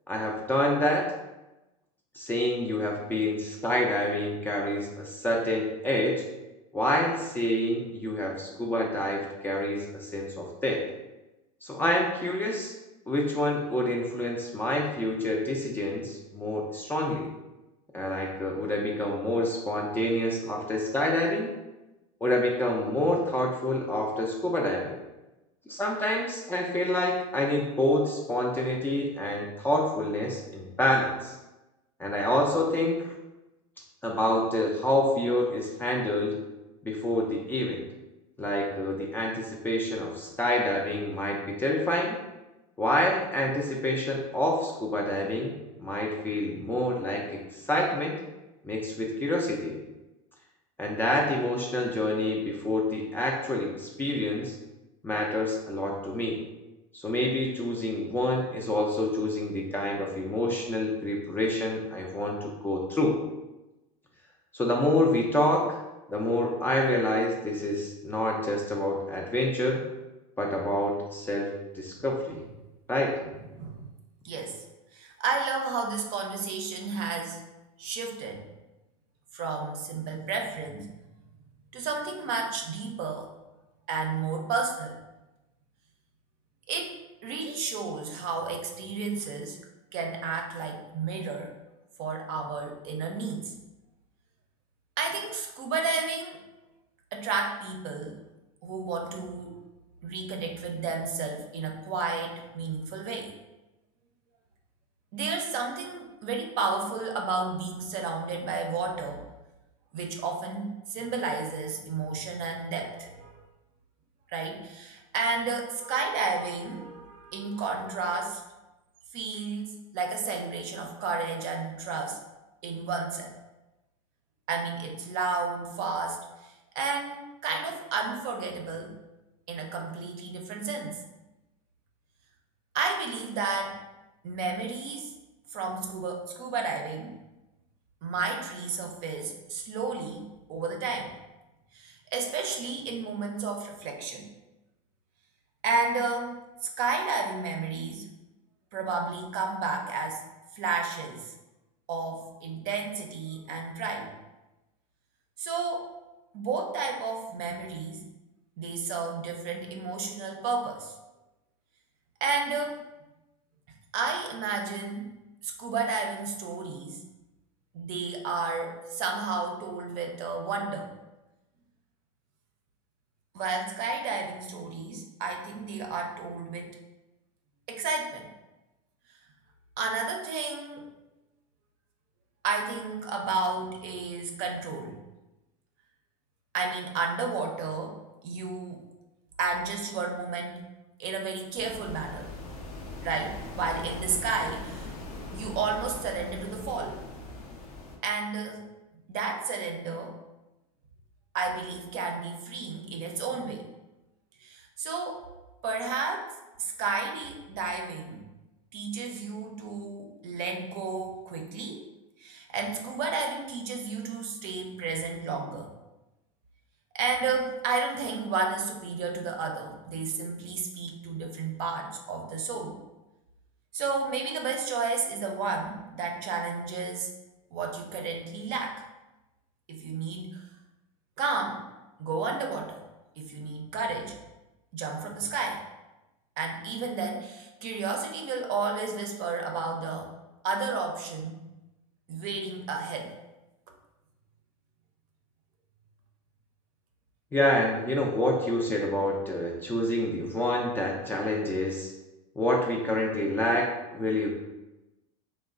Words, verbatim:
I have done that. Saying you have been skydiving carries a certain edge, while saying you have scuba dived carries a sense of depth. So I am curious which one would influence my future decisions more strongly. Uh, like, uh, would I become more spontaneous after skydiving? Would I become more thoughtful after scuba diving? Sometimes I feel like I need both spontaneity and thoughtfulness in balance. And I also think about uh, how fear is handled before the event. Like uh, the anticipation of skydiving might be terrifying, while anticipation of scuba diving might feel more like excitement mixed with curiosity. And that emotional journey before the actual experience matters a lot to me. So maybe choosing one is also choosing the kind of emotional preparation I want to go through. So the more we talk, the more I realize this is not just about adventure, but about self discovery, right? Yes. I love how this conversation has shifted from simple preference to something much deeper and more personal. It really shows how experiences can act like mirror for our inner needs. I think scuba diving attract people who want to reconnect with themselves in a quiet, meaningful way. There's something very powerful about being surrounded by water, which often symbolizes emotion and depth, right? And uh, skydiving, in contrast, feels like a celebration of courage and trust in oneself. I mean, it's loud, fast, and kind of unforgettable in a completely different sense. I believe that memories from scuba, scuba diving might resurface slowly over the time, especially in moments of reflection. And um, skydiving memories probably come back as flashes of intensity and pride. So both type of memories they serve different emotional purpose. And uh, I imagine scuba diving stories they are somehow told with uh, wonder, while skydiving stories I think they are told with excitement. Another thing I think about is control. I mean, underwater, you adjust your movement in a very careful manner, right? While in the sky, you almost surrender to the fall. And uh, that surrender, I believe, can be freeing in its own way. So perhaps skydiving teaches you to let go quickly, and scuba diving teaches you to stay present longer. And um, I don't think one is superior to the other. They simply speak to different parts of the soul. So maybe the best choice is the one that challenges what you currently lack. If you need calm, go underwater. If you need courage, jump from the sky. And even then, curiosity will always whisper about the other option waiting ahead. Yeah, and you know what you said about uh, choosing the one that challenges what we currently lack really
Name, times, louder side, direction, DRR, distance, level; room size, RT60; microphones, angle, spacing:
voice 1, 0.1-1.1 2.1-6.2 6.7-10.9 11.6-12.7 13.1-17.3 17.9-21.5 22.2-25.0 25.7-31.4 32.0-33.1 34.0-36.4 36.8-37.8 38.4-42.2 42.8-48.2 48.6-49.8 50.8-54.6 55.0-56.4 56.9-63.2 64.5-65.8 66.1-69.8 70.4-72.4 72.9-73.2 247.3-251.9 252.4-254.3, left 1 dB, 10° left, -1 dB, 0.3 m, -27 dB
voice 2, 73.6-73.9 74.2-74.6 74.9-77.4 77.8-78.4 79.3-80.9 81.7-83.3 83.9-85.0 86.7-86.9 87.2-89.6 89.9-91.5 92.0-93.5 95.0-96.4 97.1-98.2 98.6-99.6 100.0-103.3 105.1-109.2 109.9-113.4 114.3-118.4 119.1-122.2 122.6-123.3 124.5-128.9 129.5-131.0 132.7-133.8 134.2-135.1 135.5-137.1 138.0-141.1 141.7-144.3 145.6-146.4 146.8-148.1 148.7-150.2 150.6-151.3 151.9-154.1 155.4-155.9 156.3-158.1 158.6-160.9 162.2-162.8 163.9-165.0 165.4-167.0 167.7-170.9 173.3-176.8 177.7-178.3 179.8-180.8 182.4-185.0 186.5-188.8 189.4-190.6 191.0-192.3 193.0-194.9 195.3-197.0 198.0-198.6 199.1-200.2 201.3-203.6 204.4-205.2 205.6-206.3 206.6-208.2 208.7-211.9 212.2-215.7 216.9-222.8 223.7-227.1 227.5-228.8 229.7-230.4 231.2-231.6 232.0-232.8 233.2-234.2 234.7-235.6 236.4-240.1 240.4-241.4 242.1-243.1, right 4 dB, 50° right, 3 dB, 0.5 m, -32 dB
sound 1, 191.5-198.0, left 2 dB, 85° left, 0.5 m, -41 dB
2.9 x 2.0 x 2.4 m, 1.0 s
hypercardioid pair, 95°, 19 cm